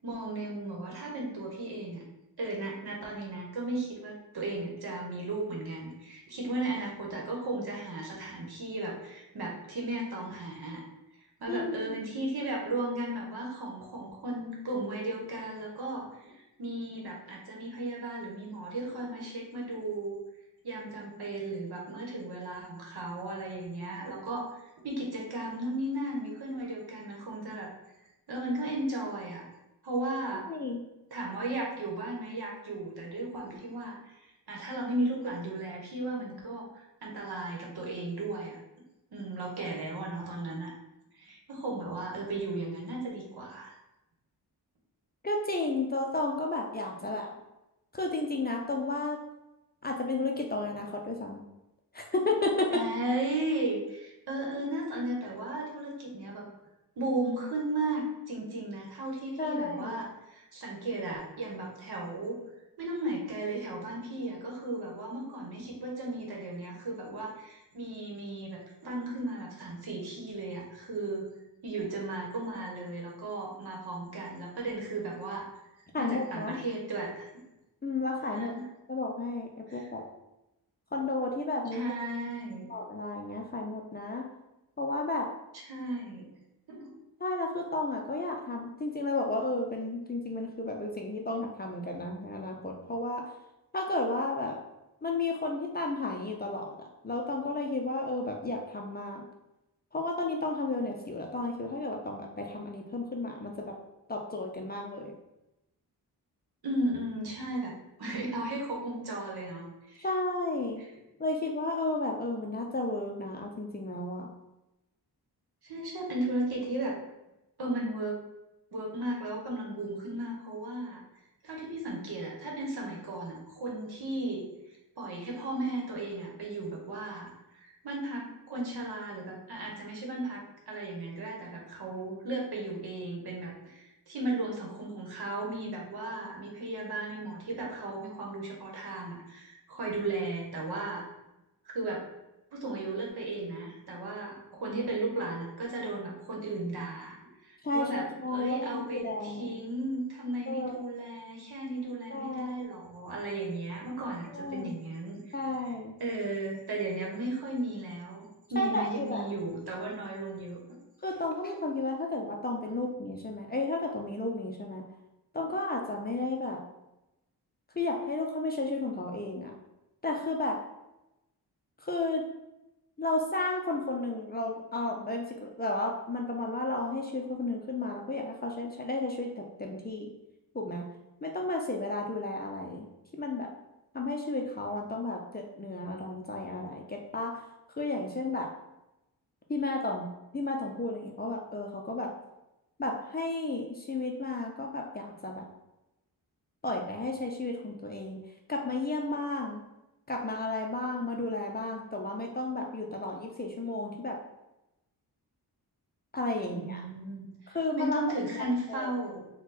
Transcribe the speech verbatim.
มองในมุมแบบว่าถ้าเป็นตัวพี่เองอะเออณณตอนนี้นะก็ไม่คิดว่าตัวเองอะจะมีลูกเหมือนกันคิดว่าในอนาคตอะก็คงจะหาสถานที่แบบแบบที่แม่ตองหาว่าแบบเออเป็นที่ที่แบบรวมกันแบบว่าของของคนกลุ่มวัยเดียวกันแล้วก็มีแบบอาจจะมีพยาบาลหรือมีหมอที่คอยมาเช็คมาดูยามจำเป็นหรือแบบเมื่อถึงเวลาของเขาอะไรอย่างเงี้ยแล้วก็มีกิจกรรมนู่นนี่นั่นมีเพื่อนวัยเดียวกันมันคงจะแบบเออมันก็เอนจอยอ่ะ เพราะว่าใช่ถามว่าอยากอยู่บ้านไหมอยากอยู่แต่ด้วยความที่ว่าอ่ะถ้าเราไม่มีลูกหลานดูแลพี่ว่ามันก็อันตรายกับตัวเองด้วยอ่ะอืมเราแก่แล้วอะเนาะตอนนั้นอ่ะก็คงแบบว่าเออไปอยู่อย่างนั้นน่าจะดีกว่าก็จริงตัวตองก็แบบอยากจะแบบคือจริงๆนะตรงว่าอาจจะเป็นธุรกิจตรงในอนาคตด้วยซ้เอ้ำ ยเออเออน่าสนใจแต่ว่าธุรกิจเนี้ยแบบบูมขึ้นมากจริงๆนะเท่าที่ ใช่พี่แบบว่าสังเกตอะอย่างแบบแถวไม่ต้องไหนไกลเลยแถวบ้านพี่อะก็คือแบบว่าเมื่อก่อนไม่คิดว่าจะมีแต่เดี๋ยวนี้คือแบบว่ามีมีแบบตั้งขึ้นมาแบบสามสี่ที่เลยอะคืออยู่ๆจะมาก็มาเลยแล้วก็มาพร้อมกันแล้วประเด็นคือแบบว่าขายมาหมดนะจากต่างประเทศด้วยอืมแล้วขายหมดจะบอกให้ไอ้พวกแบบคอนโดที่แบบมีใช่คนตลอดเวลาอย่างเงี้ยขายหมดนะเพราะว่าแบบใช่ใช่แล้วคือตองอ่ะก็อยากทำจริงๆเลยบอกว่าเออเป็นจริงๆมันคือแบบเป็นสิ่งที่ต้องอยากทำเหมือนกันนะในอนาคตเพราะว่าถ้าเกิดว่าแบบมันมีคนที่ตามหาอย่างนี้อยู่ตลอดอะแล้วตองก็เลยคิดว่าเออแบบอยากทำมากเพราะว่าตอนนี้ต้องทำเวลเนสอยู่แล้วตองเลยคิดว่าถ้าเกิดว่าตองแบบไปทำอันนี้เพิ่มขึ้นมามันจะแบบตอบโจทย์กันมากเลยอืมอืมใช่แบบเอาให้ครบวงจรเลยเนาะ ใช่เลยคิดว่าเออแบบเออมันน่าจะเวิร์กนะเอาจริงๆแล้วอะใช่ใช่เป็นธุรกิจที่แบบเออมันเวิร์กเวิร์กมากแล้วกำลังบูมขึ้นมากเพราะว่าเท่าที่พี่สังเกตอะถ้าเป็นสมัยก่อนอะคนที่ปล่อยให้พ่อแม่ตัวเองอะไปอยู่แบบว่าบ้านพักคนชราหรือแบบอ่ะอาจจะไม่ใช่บ้านพักอะไรอย่างนั้นก็ได้แต่แบบเขาเลือกไปอยู่เองเป็นแบบที่มันรวมสังคมของเขามีแบบว่ามีพยาบาลมีหมอที่แบบเขามีความรู้เฉพาะทางอะคอยดูแลแต่ว่าคือแบบผู้สูงอายุเลือกไปเองนะแต่ว่าคนที่เป็นลูกหลานอ่ะก็จะโดนแบบคนอื่นด่าใช่ใช่ว่าแบบใช่เอ้ยว่าไม่เอาไปดูแลทิ้งทำไมเไม่ดูออแลแค่นี้ดูแลใชไม่ได้หรอ่อะไรอย่างเงี้ยเมื่อก่อนอ่ะใช่จะเป็นอย่างนั้นใช่เออแต่เดี๋ยวนี้ไม่ค่อยมีแล้วใช่แต่มีไหมคือแบบ ยังมีอยู่แต่ว่าน้อยลงเยอะคือตองก็มีความคิดว่าถ้าเกิดว่าตองเป็นลูกนี้ใช่ไหมเอ้ยถ้าเกิดตองมีลูกนี้ใช่ไหมตองก็อาจจะไม่ได้แบบคืออยากให้ลูกเขาไม่ใช้ชีวิตของเขาเองอะแต่คือแบบคือเราสร้างคนคนหนึ่งเราเอาแบบสิแบบว่ามันประมาณว่าเราให้ชีวิตคนคนหนึ่งขึ้นมาเราก็อยากให้เขาใช้ใช้ได้ใช้ชีวิตแบบเต็มที่ถูกไหมไม่ต้องมาเสียเวลาดูแลอะไรที่มันแบบทำให้ชีวิตเขามันต้องแบบเจ็บเนื้อร้อนใจอะไรเก็ตปะคืออย่างเช่นแบบ ที่แม่ต้องที่แม่ต้องพูดอะไรอย่างเงี้ยเพราะแบบเออเขาก็แบบแบบให้ชีวิตมาก็แบบอยากจะแบบปล่อยไปให้ใช้ชีวิตของตัวเองกลับมาเยี่ยมบ้างกลับมาอะไรบ้างมาดูแลบ้างแต่ว่าไม่ต้องแบบอยู่ตลอดยี่สิบสี่ชั่วโมงที่แบบอะไรออืย่างเงี้ยมคือมันแล้วแต่ไม่ต้องถึงขั้นคนเฝ้า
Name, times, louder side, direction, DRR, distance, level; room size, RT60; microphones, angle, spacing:
voice 1, 0.0-2.0 2.4-10.8 11.2-20.2 20.6-27.7 28.3-29.4 29.8-30.4 31.1-38.6 39.1-40.7 41.1-43.7 52.7-56.5 57.0-62.4 62.8-71.3 71.6-75.4 76.0-77.3 78.3-78.7 79.7-79.9 81.7-82.7 85.7-86.2 86.7-86.9 106.6-107.7 108.0-110.1 115.6-117.0 117.6-118.2 118.7-121.0 121.4-124.4 125.0-127.3 127.6-141.1 141.7-142.0 142.5-155.3 156.0-160.6 206.4-209.2, right 2 dB, 70° right, -1 dB, 1.2 m, -35 dB
voice 2, 11.5-11.9 30.5-30.8 45.2-47.3 47.9-49.2 49.8-51.4 51.9-52.8 59.4-60.1 75.9-76.6 77.8-78.6 78.9-80.0 80.9-81.8 82.7-84.3 84.8-85.3 87.2-93.3 93.7-94.6 95.0-99.2 99.9-103.8 104.1-105.1 108.0-108.2 110.0-110.8 111.2-114.3 147.6-149.5 150.5-150.7 152.1-152.5 154.3-154.7 155.3-155.9 158.6-159.2 161.0-164.8 165.3-166.6 167.8-169.5 170.0-170.6 171.8-172.2 173.0-180.1 180.5-180.9 181.2-183.5 183.9-187.3 187.8-188.5 189.5-190.1 190.3-192.1 192.8-195.5 196.6-198.2 198.5-199.6 200.1-204.2 206.1-206.8 207.5-208.2 208.7-208.9, left 2 dB, 25° left, 1 dB, 0.5 m, -33 dB
4.4 x 2.3 x 4.0 m, 0.93 s
wide cardioid pair, 125°, 39 cm